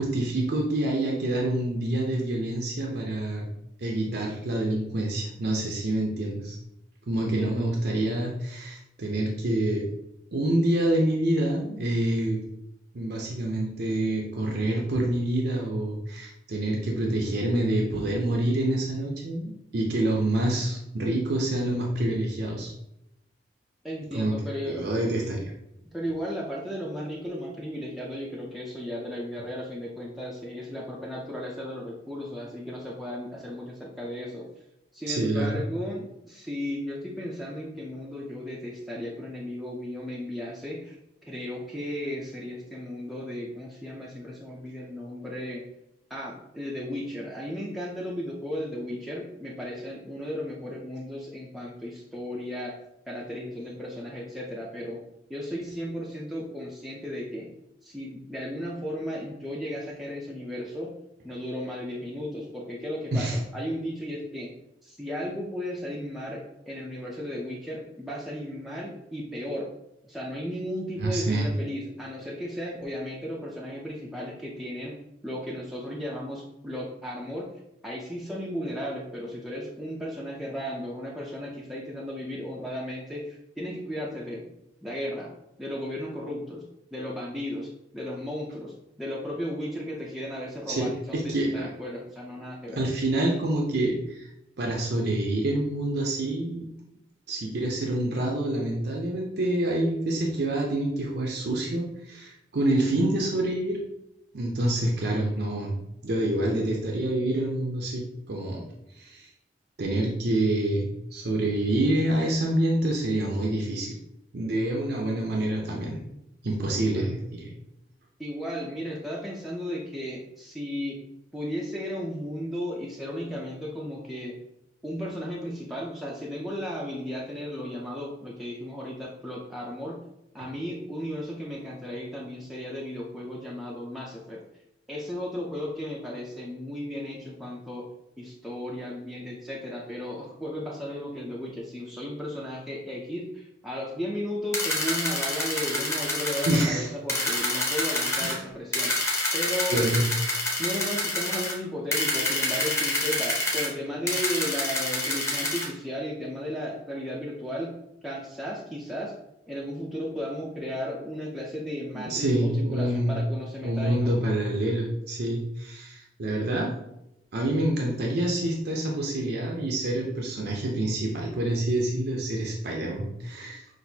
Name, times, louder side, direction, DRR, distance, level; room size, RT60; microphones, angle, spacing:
voice 1, 0.0-3.5 3.8-6.6 7.1-9.9 10.3-12.4 12.9-22.7 24.1-24.3 24.7-25.4 35.1-35.6 63.1-63.4 71.0-71.5 90.7-91.7 92.8-94.3 94.6-96.7 97.3-103.8 104.3-105.8 106.0-108.6 109.0-109.3 109.8-114.0 114.3-116.0 116.4-117.5 146.5-146.9 148.2-148.3 149.7-150.1 161.9-163.2 163.6-166.7 167.3-173.6, right 1 dB, 60° right, -1 dB, 0.6 m, -27 dB
voice 2, 23.8-24.9 25.9-34.5 34.9-45.7 46.1-52.7 53.1-55.0 55.3-57.5 57.8-60.9 61.2-64.5 64.8-69.7 70.0-74.9 75.2-77.5 77.8-84.4 84.8-85.3 85.6-86.6 86.9-92.8 116.7-117.1 118.2-121.0 121.3-124.4 124.8-130.0 130.3-134.4 134.9-137.9 138.2-149.0 149.3-149.9 150.6-157.7 158.0-159.1 159.5-164.2, equal, ahead, -5 dB, 0.5 m, -35 dB
sound 1, 144.5-146.7 147.1-148.3 148.7-151.5 151.9-153.7 154.1-155.7, left 1 dB, 15° left, 0.9 m, -27 dB
6.0 x 2.5 x 2.7 m, 0.85 s
head